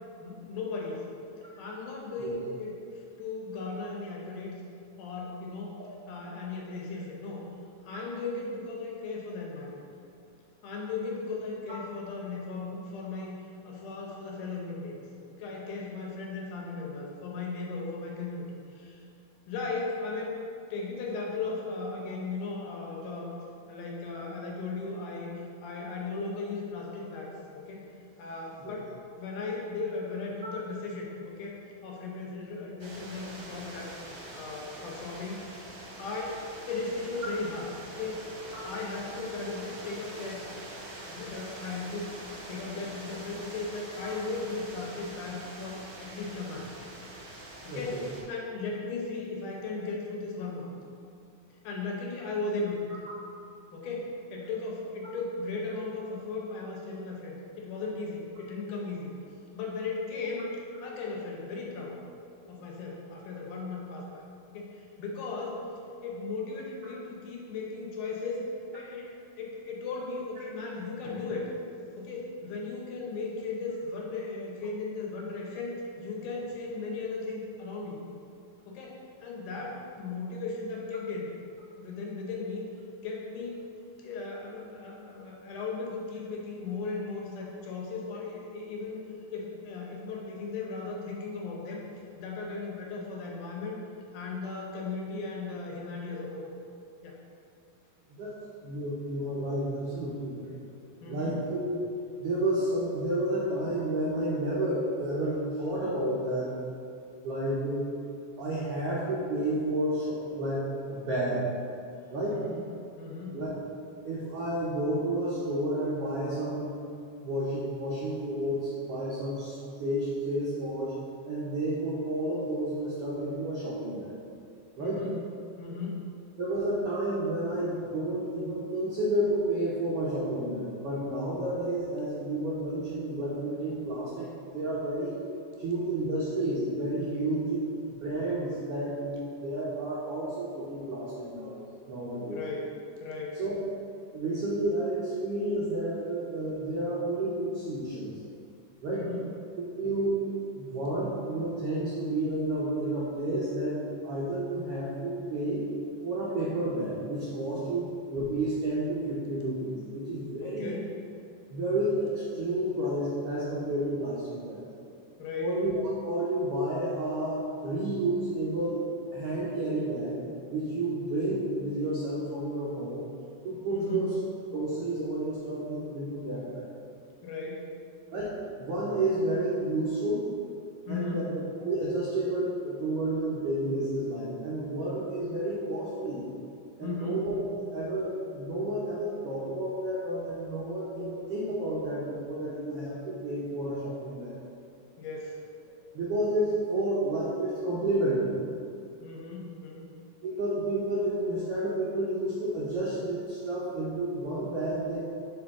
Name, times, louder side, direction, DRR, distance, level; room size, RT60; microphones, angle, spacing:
voice 1, 0.2-1.0 1.6-4.6 5.0-5.8 6.1-7.4 7.8-9.8 10.6-13.4 13.6-15.0 15.3-19.0 19.5-20.4 20.7-23.3 23.7-27.9 28.2-28.9 29.2-34.0 34.3-35.4 36.0-38.2 38.7-40.5 41.1-46.7 47.6-50.7 51.6-52.9 53.7-59.2 59.5-60.5 60.8-62.0 62.5-64.2 64.5-65.7 66.0-68.4 68.7-71.5 72.0-78.0 78.7-81.3 81.8-82.7 83.0-83.7 84.0-89.0 89.3-91.8 92.2-93.8 94.1-96.5 97.0-97.2 101.0-101.4 112.3-112.6 113.0-113.4 124.8-125.2 125.6-126.1 142.3-142.7 143.0-143.4 148.9-149.3 160.4-160.9 165.2-165.5 173.7-174.1 177.2-177.7 180.9-181.3 186.8-187.2 195.0-195.4 199.0-199.9, left 3 dB, 75° left, -2 dB, 2.3 m, -36 dB
sound 1, 32.8-48.2, right 1 dB, 60° right, 1.7 m, -44 dB
voice 2, 47.7-48.0 98.1-98.3 98.6-100.5 101.1-101.7 102.2-106.6 107.2-107.8 108.4-111.5 112.1-112.4 113.3-113.5 114.0-116.7 117.2-121.0 121.2-124.1 124.8-125.0 126.4-135.1 135.6-142.4 143.4-143.5 144.1-148.1 148.8-149.0 149.8-155.6 156.0-160.7 161.5-164.6 165.4-165.7 166.0-170.2 170.5-173.0 173.4-174.1 174.5-176.7 178.1-180.2 180.9-186.2 186.8-187.4 187.7-194.4 195.9-198.3 200.2-205.0, right 1 dB, 85° right, -7 dB, 1.2 m, -31 dB
5.5 x 4.9 x 3.6 m, 2.5 s
omnidirectional pair, 3.8 m